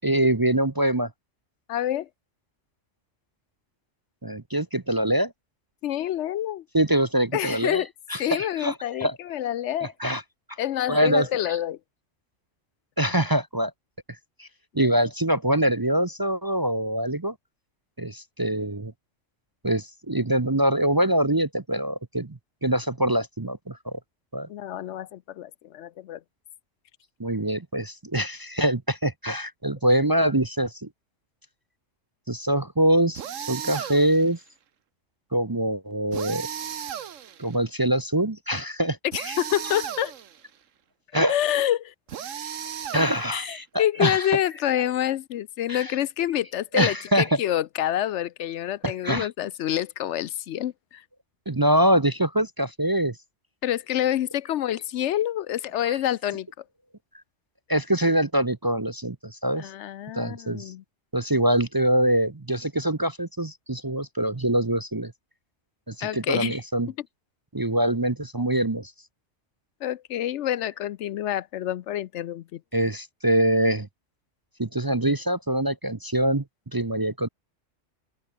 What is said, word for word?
Y viene un poema. A ver, Eh, ¿Quieres que te lo lea? sí, léelo. Sí, te gustaría que te lo lea. Sí, me gustaría que me la leas. Es más, Bueno, es- déjate lo doy. va, igual si me pongo nervioso o algo, este, pues intento no, ri- o bueno, ríete, pero que, que no sea por lástima, por favor. Va, No, no va a ser por lástima, no te preocupes. muy bien, pues el, el poema dice así: tus ojos son cafés como, como el cielo azul. ¿Qué clase de poema es ese? ¿No crees que invitaste a la chica equivocada? Porque yo no tengo ojos azules como el cielo. No, dije ojos cafés. Pero es que le dijiste como el cielo, o sea, o eres daltónico. Es que soy daltónico, lo siento, ¿sabes? Ah, Entonces, pues igual te veo de, yo sé que son cafés tus, tus ojos, pero yo los veo azules. Así que ok, para mí son, igualmente son muy hermosos. ok, bueno, continúa, perdón por interrumpir. Este, si tu sonrisa fuera una canción, rimaría con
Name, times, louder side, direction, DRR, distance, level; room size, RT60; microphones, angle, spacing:
voice 1, 0.0-1.1 4.2-5.3 6.7-7.8 8.1-8.7 9.0-9.2 9.8-10.2 10.5-10.6 10.9-11.3 13.0-13.7 14.4-14.5 14.7-17.3 18.0-18.9 19.6-24.0 24.3-24.5 27.2-30.9 32.3-34.4 35.3-36.5 37.4-39.0 39.2-39.3 41.1-41.3 42.9-44.3 45.7-45.9 46.7-47.3 48.8-49.3 51.5-53.2 55.9-56.0 57.7-59.7 60.1-60.7 61.1-65.1 65.9-66.9 67.5-68.9 72.7-73.9 74.6-76.4 76.7-77.3, right 1 dB, 20° right, 0.7 m, -24 dB
voice 2, 1.7-2.1 5.8-6.6 7.3-7.9 8.2-9.9 10.6-11.8 14.8-14.9 24.5-26.2 39.4-40.1 41.1-41.9 43.3-51.0 53.6-56.6 59.6-60.8 66.0-66.6 69.8-72.6, left 12 dB, 70° left, 0.9 m, -27 dB
sound 1, 33.1-34.3 36.1-37.6 39.1-40.4 42.1-43.5, right 9 dB, 85° right, 1.4 m, -35 dB
open air
omnidirectional pair, 1.3 m